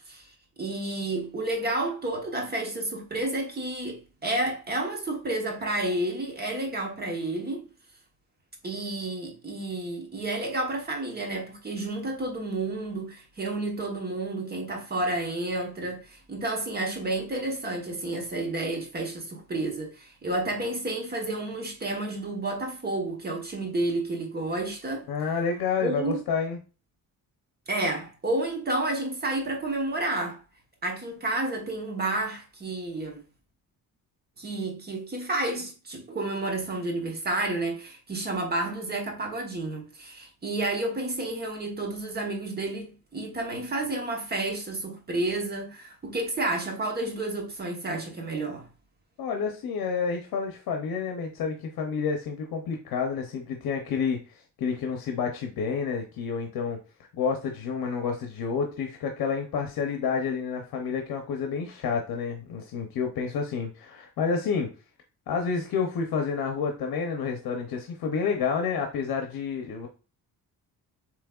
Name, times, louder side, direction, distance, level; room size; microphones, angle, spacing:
voice 1, 0.6-7.7 8.6-25.1 25.8-26.2 27.7-30.4 30.8-33.2 34.4-48.7, right 2 dB, 25° right, 1.1 m, -30 dB
voice 2, 25.1-26.6 49.2-56.8 57.1-64.7 65.3-69.9, left 5 dB, 70° left, 0.8 m, -29 dB
7.3 x 3.1 x 2.4 m
cardioid pair, 155°, 37 cm